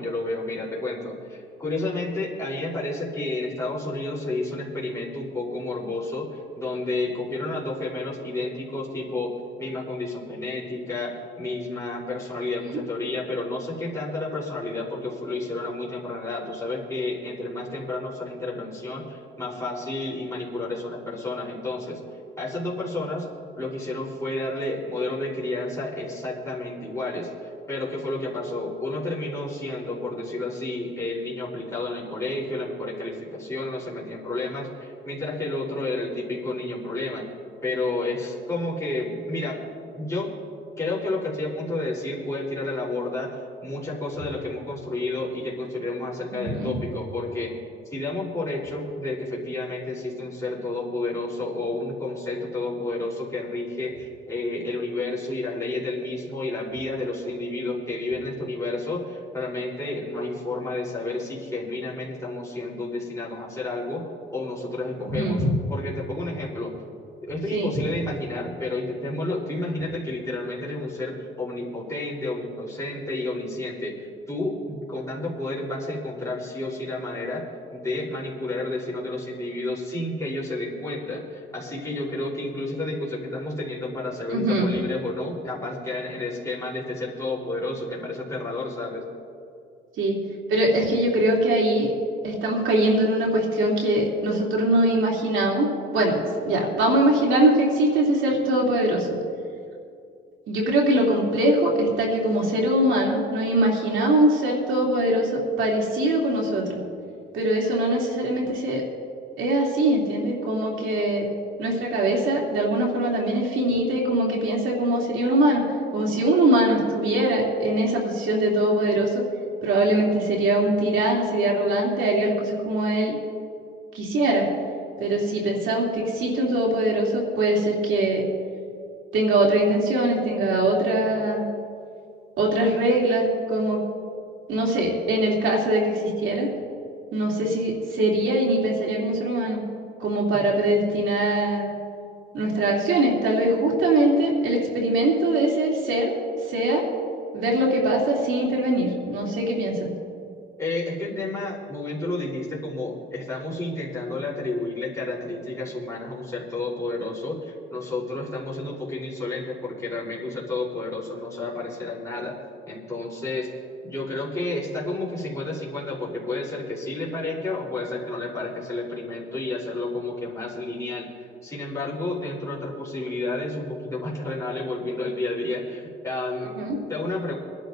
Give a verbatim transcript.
Yo lo veo, mira, te cuento. Curiosamente, a mí me parece que en Estados Unidos se hizo un experimento un poco morboso, donde cogieron a dos gemelos idénticos, tipo misma condición genética, misma personalidad, mucha teoría, pero no sé qué tanta la personalidad porque fue- lo hicieron a muy temprana edad. Tú sabes que entre más temprano sea la intervención, más fácil y manipulables son las personas. Entonces, a esas dos personas lo que hicieron fue darle modelos de crianza exactamente iguales. Pero ¿qué fue lo que pasó? Uno terminó siendo, por decirlo así, el niño aplicado en el colegio, las mejores calificaciones, no se metía en problemas, mientras que el otro era el típico niño problema. Pero es como que, mira, yo creo que lo que estoy a punto de decir puede tirar a la borda muchas cosas de lo que hemos construido y que construiremos acerca del Ujú. tópico, porque si damos por hecho de que efectivamente existe un ser todopoderoso o un concepto todopoderoso que rige eh, el universo y las leyes del mismo y las vidas de los individuos que viven en este universo, realmente no hay forma de saber si genuinamente estamos siendo destinados a hacer algo o nosotros escogemos. Mm, Porque te pongo un ejemplo. Esto es sí. imposible de imaginar, pero intentémoslo. Tú imagínate que literalmente eres un ser omnipotente, omnipresente y omnisciente. Tú, con tanto poder, vas a encontrar sí o sí la manera de manipular el destino de los individuos sin que ellos se den cuenta. Así que yo creo que incluso esta discusión que estamos teniendo para saber si somos Ujú. libres o no, capaz queda en el esquema de este ser todopoderoso. Me parece aterrador, ¿sabes? Sí, pero es que yo creo que ahí estamos cayendo en una cuestión que nosotros no imaginamos. Bueno, s- ya, vamos a imaginarnos que existe ese ser todopoderoso. Yo creo que lo complejo está que como seres humanos nos imaginamos un ser todopoderoso parecido con nosotros, pero eso no necesariamente se, es así, ¿entiendes? Como que nuestra cabeza de alguna forma también es finita y como que piensa como sería un humano, como si un humano estuviera en esa posición de todopoderoso, probablemente sería un tirano, sería arrogante, haría las cosas como él quisiera, pero si pensamos que existe un todopoderoso, puede ser que tenga otras intenciones, tenga otra, otras reglas, como, no sé, en el caso de que existiera, no sé si sería y ni pensaría como ser humano, como para predestinar nuestras acciones. Tal vez justamente el experimento de ese ser sea ver lo que pasa sin intervenir. No sé qué piensas. Eh, es que el tema, momento lo dijiste como estamos intentándole atribuirle características humanas a un ser todopoderoso, nosotros estamos siendo un poquito insolentes porque realmente un ser todopoderoso no se va a parecer a nada. Entonces, yo creo que está como que cincuenta cincuenta porque puede ser que sí le parezca o puede ser que no le parezca ese experimento y hacerlo como que más lineal. Sin embargo, dentro de nuestras posibilidades, un poquito más terrenales, volviendo al día a día, am, Ujú. te hago una pregunta.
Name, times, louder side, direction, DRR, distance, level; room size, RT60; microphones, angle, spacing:
voice 1, 0.0-9.3 9.6-22.0 22.4-23.3 23.6-37.2 37.6-39.6 39.9-40.3 40.8-43.3 43.6-47.6 47.9-65.4 65.7-66.7 67.2-77.5 77.7-89.1 140.3-140.5 150.6-162.4 162.7-163.5 163.8-176.5 176.9-177.3, left 2 dB, 15° left, -5 dB, 3.8 m, -31 dB
voice 2, 46.3-46.7 65.1-65.5 67.5-67.7 84.3-84.7 90.0-90.2 90.5-91.9 92.2-95.7 95.9-99.1 100.5-106.8 107.3-108.8 109.4-111.3 111.6-115.6 115.9-119.3 119.6-123.2 123.9-124.5 125.0-128.2 129.1-131.4 132.4-133.8 134.5-136.5 137.1-139.6 140.0-141.7 142.3-146.1 146.5-146.9 147.3-149.9 176.6-176.8, right 1 dB, 80° right, -2 dB, 2.9 m, -22 dB
24.0 x 11.0 x 2.6 m, 2.4 s
cardioid pair, 90°, 20 cm